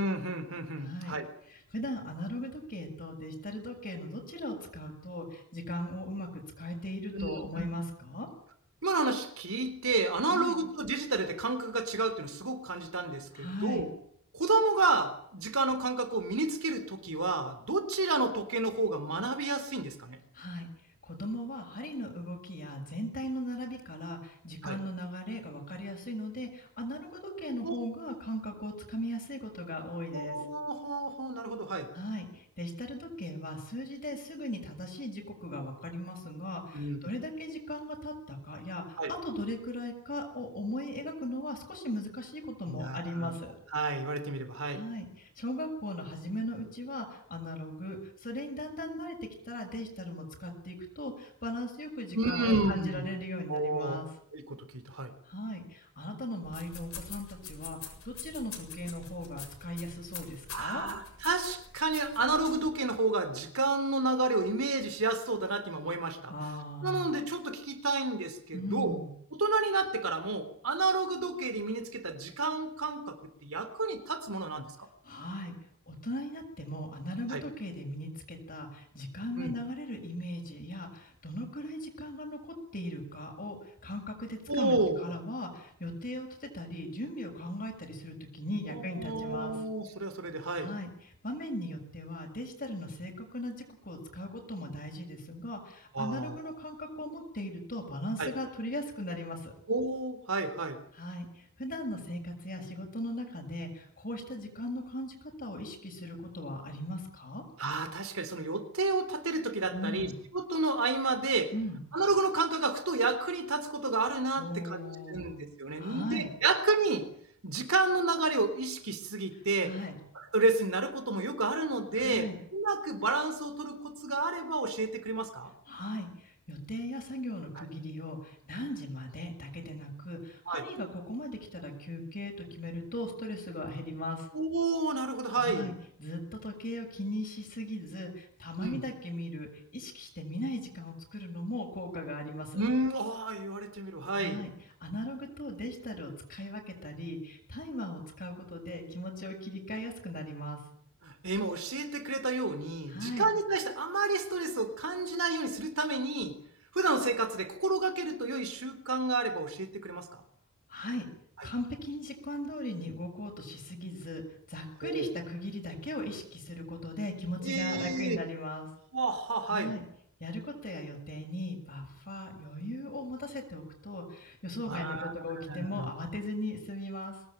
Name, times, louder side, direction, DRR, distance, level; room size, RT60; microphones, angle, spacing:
voice 1, 0.0-1.3 7.1-7.8 8.8-13.9 14.3-20.2 24.6-24.8 27.6-27.7 30.1-31.9 36.7-37.0 39.0-39.1 42.7-43.3 43.7-44.8 52.1-53.1 53.5-54.0 54.3-55.1 60.5-66.3 66.8-69.0 69.3-74.9 77.3-77.4 79.4-79.5 84.5-85.0 88.7-90.7 95.9-96.4 98.2-98.3 99.7-100.8 107.6-111.5 111.9-117.1 117.4-119.7 120.3-125.5 127.6-127.7 130.5-130.6 134.3-135.7 138.6-138.8 142.5-144.4 151.0-156.4 156.7-160.2 164.8-165.1 167.4-168.2 168.9-169.7 174.7-175.9, right 3 dB, 80° right, 10 dB, 3.8 m, -31 dB
voice 2, 0.8-1.2 1.5-8.3 10.3-10.6 13.3-13.9 20.3-20.7 21.0-30.4 31.9-43.5 44.7-49.2 49.4-54.1 55.2-60.9 66.3-67.1 68.5-69.1 75.0-75.5 75.9-89.5 90.5-99.5 100.9-107.4 109.7-110.1 111.5-111.8 114.3-115.4 115.8-116.3 119.6-120.0 121.9-122.4 125.7-134.3 135.3-135.7 136.0-142.6 144.1-144.5 144.8-150.6 152.9-153.3 160.7-161.1 161.4-164.2 164.5-168.7 169.5-169.8 170.2-177.2, left 1 dB, 40° left, 0 dB, 6.3 m, -38 dB
sound 1, 56.4-62.7, left 7 dB, 75° left, 7.0 m, -46 dB
24.0 x 19.5 x 9.0 m, 0.66 s
head